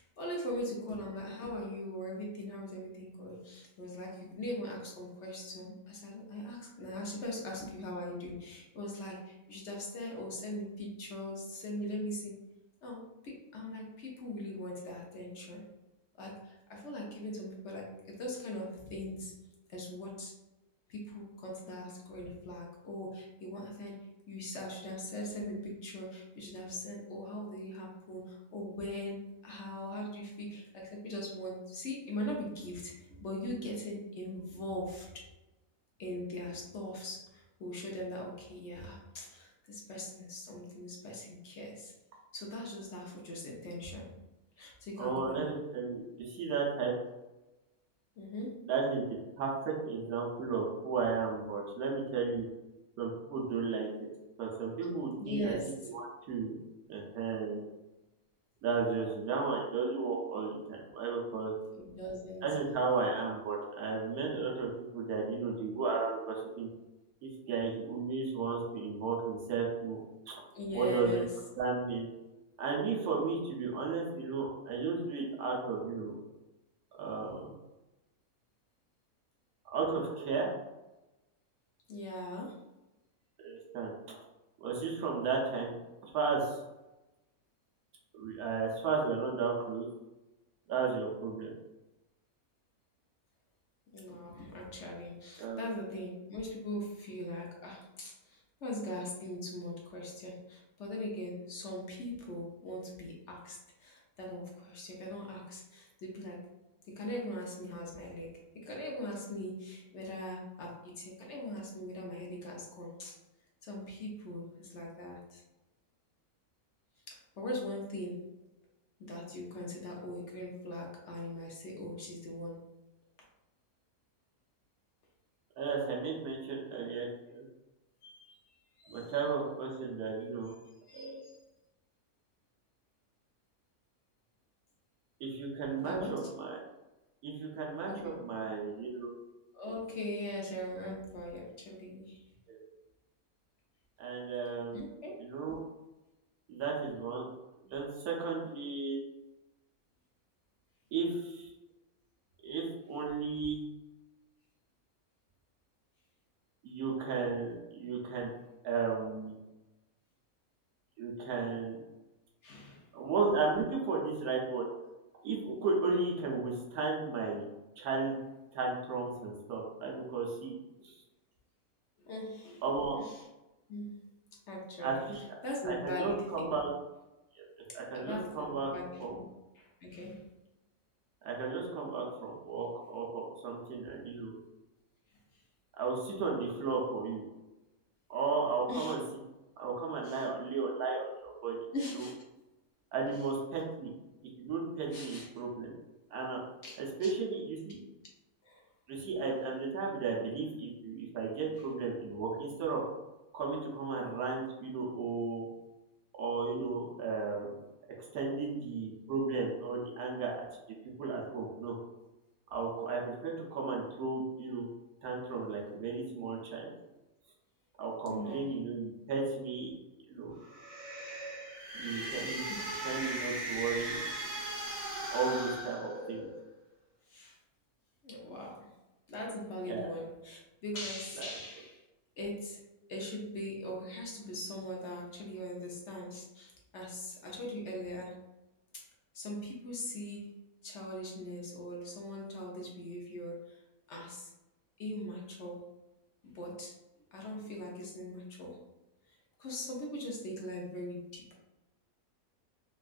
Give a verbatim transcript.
Only for me to call, I'm like, how are you? Or everything, how's everything going? It was like, you didn't even ask some question. I said, I asked, and I was supposed to ask you, how are you doing? It was like, you should have said, or send me pictures, send me, let me see. No, pe- I'm like, people really want that attention. Like, I feel like giving some people, like, if those kind of things is what people consider as green flag. Oh, you want then you s- I should have said send me a picture. You should have said, oh, how did it happen? Or when, how, how did you feel? Like some people just want to see. It might not be gift, but you getting involved in their stuffs will show them that okay, yeah, this person is something. This person cares. So that's just that for just attention. So you can go Oh, let on. me tell you. You see that text? Mm-hmm. That is the perfect example of who I am. But let me tell you, some people don't like it. Because some people would see it as if you Yes. want to. Uh, that's just it. That one. It doesn't work all the time. Why? Because It that doesn't. is how I am. But I've met a lot of people that you know they go around gossiping. This guy, he always wants to involve himself more. What doesn't Yes. concern him. And me, for me, to be honest, you know, I just do it out of you know, uh, out of care. Yeah. Understand? But since from that time, as far as we, uh, as far as we're not that close, that's your problem. No, actually, That's that's the thing. Most people feel like, ah, this guy asking me too much question. But then again, some people want to be asked that kind of question. If they're not asked, they'll be like, you can't even ask me how's my leg. You can't even ask me whether I've eaten. You can't even ask me whether my headache has gone. Some people is like that. But what's one thing that you consider oh a green flag and you might say, oh, she's the one? as I made mention earlier to you, I'm a type of person that you know, if you can That match up what? my, if you can match up Okay. my, you know, Okay, yes, I remember actually. and um, Okay. you know, that is one. Then secondly, if if only you can you can um you can what I'm looking for this right word. If could only you can withstand my child tantrums and stuff. Right? Because see, um, as Actually, that's I a can just valid come thing. back. I can just That's come a back valid from. thing. Okay. I can just come back from work or from something, and you know, I will sit on the floor for you, or I'll come and sit. I'll come and lie on lay or lie on your body. You know, and you must pet me. If you don't pet me, it's problem. And uh, especially you see, you see, I, I'm the type that I believe if you, if I get problem in work, instead of coming to come and rant, you know, or or you know, um, extending the problem or the anger at the people at home, no, I'll, co- I prefer to come and throw, you know, tantrum like a very small child. I'll complain, No. you know, you pet me, you know, you tell me, you tell me not to worry, all those type of things. Wow. That's a valid Yeah, one because that, it's it should be or it has to be someone that actually understands. As I told you earlier, some people see childishness or someone childish behavior as immature, but I don't feel like it's immature because some people just take life very deep.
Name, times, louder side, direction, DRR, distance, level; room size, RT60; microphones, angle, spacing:
voice 1, 0.0-12.4 12.8-15.6 16.2-19.3 19.7-20.3 20.9-35.3 36.0-41.9 42.3-44.1 44.6-45.6 48.2-48.6 55.2-55.7 61.7-62.5 70.5-71.3 81.9-82.6 93.9-106.4 106.9-113.2 113.6-115.4 117.1-118.2 119.0-122.6 128.0-128.4 128.8-129.1 130.9-131.4 135.8-136.3 137.8-138.2 139.5-142.2 144.7-145.2 162.4-162.9 172.0-172.6 173.0-173.3 173.7-173.9 174.5-176.6 177.9-179.2 179.5-180.2 188.7-188.9 190.0-190.3 191.7-192.1 194.9-195.3 196.6-197.1 198.4-198.6 218.1-218.5 222.5-222.7 227.1-227.4 228.0-228.7 229.1-231.8 232.2-232.6 232.9-238.2 239.1-240.3 240.6-243.6 243.9-244.3 244.8-245.7 246.2-246.7 247.1-248.6 249.1-251.3, left 1 dB, 60° left, -1 dB, 0.9 m, -41 dB
voice 2, 45.0-46.9 48.6-49.0 49.4-52.5 53.0-53.9 54.4-55.5 55.9-56.6 56.9-57.6 58.6-61.5 62.4-66.7 67.2-70.0 70.3-70.4 70.7-71.2 71.6-72.1 72.6-76.2 77.0-77.5 79.7-80.5 83.4-84.2 84.6-85.7 86.0-86.6 88.1-89.9 90.7-91.5 95.4-95.6 125.6-127.4 128.9-130.5 130.9-131.2 135.2-136.6 137.2-139.1 140.8-140.9 142.5-142.6 144.0-144.8 145.2-145.6 146.5-147.3 147.7-149.0 150.9-151.5 152.4-153.6 156.6-158.3 158.6-159.4 161.0-161.8 162.9-164.7 165.2-167.4 167.8-168.2 168.5-170.5 170.8-171.0 172.6-173.0 174.8-175.2 175.6-176.7 177.4-177.5 177.7-178.7 179.0-179.2 181.2-184.4 185.8-187.3 188.1-189.0 189.6-191.6 191.9-192.1 192.9-193.9 194.4-195.7 196.1-196.4 196.8-197.8 198.9-202.8 203.3-205.5 206.1-207.6 208.1-210.4 211.0-211.8 212.5-214.7 215.0-216.7 217.8-219.7 220.1-220.4 221.7-222.4 222.8-224.0 225.1-226.3 229.7-229.9 231.2-231.3, right 4 dB, 90° right, -2 dB, 1.2 m, -34 dB
sound 1, 220.4-226.5, right 1 dB, 50° right, 1.0 m, -38 dB
3.4 x 2.3 x 2.4 m, 1.0 s
omnidirectional pair, 1.5 m